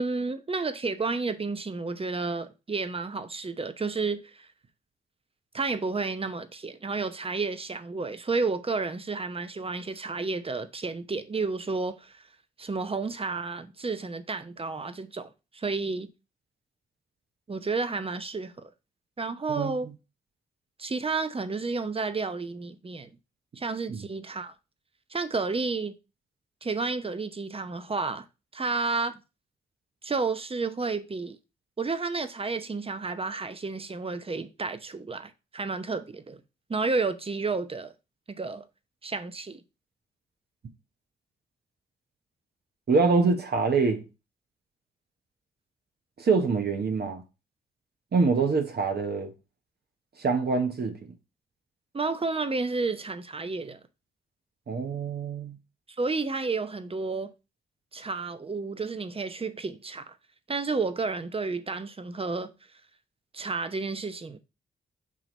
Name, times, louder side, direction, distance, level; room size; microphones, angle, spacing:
voice 1, 0.0-4.5 5.5-12.2 12.6-16.1 17.5-18.7 19.2-19.9 20.8-23.1 23.6-24.5 25.1-26.0 26.6-28.3 28.5-29.2 30.0-31.4 31.8-36.4 36.7-37.9 38.3-38.6 39.0-39.6 51.9-53.8 56.0-57.3 57.9-60.1 60.5-62.5 63.3-64.4, right 4 dB, 30° right, 0.8 m, -31 dB
voice 2, 42.9-44.0 46.2-47.2 48.1-49.3 50.2-50.9 54.7-55.6, right 4 dB, 55° right, 1.1 m, -25 dB
6.1 x 2.9 x 5.1 m
supercardioid pair, 45°, 20 cm